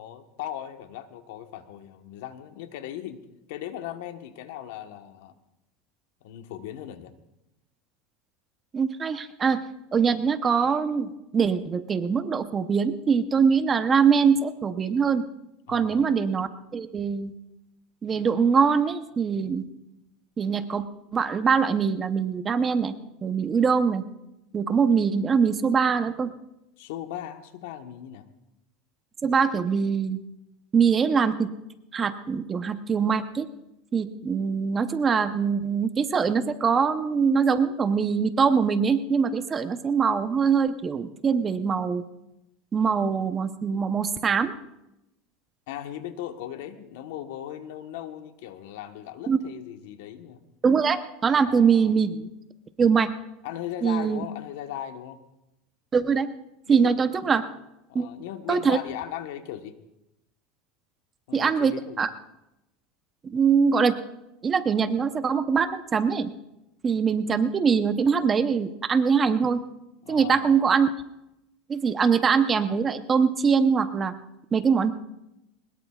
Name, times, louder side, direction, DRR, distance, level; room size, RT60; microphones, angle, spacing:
voice 1, 0.0-3.2 3.5-5.4 6.2-7.1 15.7-16.1 26.8-28.3 45.7-50.4 51.5-51.9 53.4-55.2 56.7-57.5 57.9-59.8 61.3-62.1 70.0-70.6, left 11 dB, 75° left, 7 dB, 1.2 m, -38 dB
voice 2, 8.7-9.6 9.9-15.2 15.7-17.3 18.0-19.6 20.4-20.8 21.1-22.9 23.2-24.0 24.5-26.3 29.2-30.2 30.7-31.5 31.9-33.5 33.9-42.0 42.7-44.5 49.3-49.4 50.6-51.0 51.2-52.3 52.8-53.1 53.8-54.2 55.9-56.3 56.7-57.4 57.9-58.1 58.5-58.8 61.3-62.1 63.2-64.0 64.4-66.3 66.8-69.6 70.1-70.9 71.7-74.1 74.5-74.9, right 6 dB, 20° right, 9 dB, 0.8 m, -23 dB
21.5 x 20.5 x 2.4 m, 0.89 s
supercardioid pair, 145°, 0 cm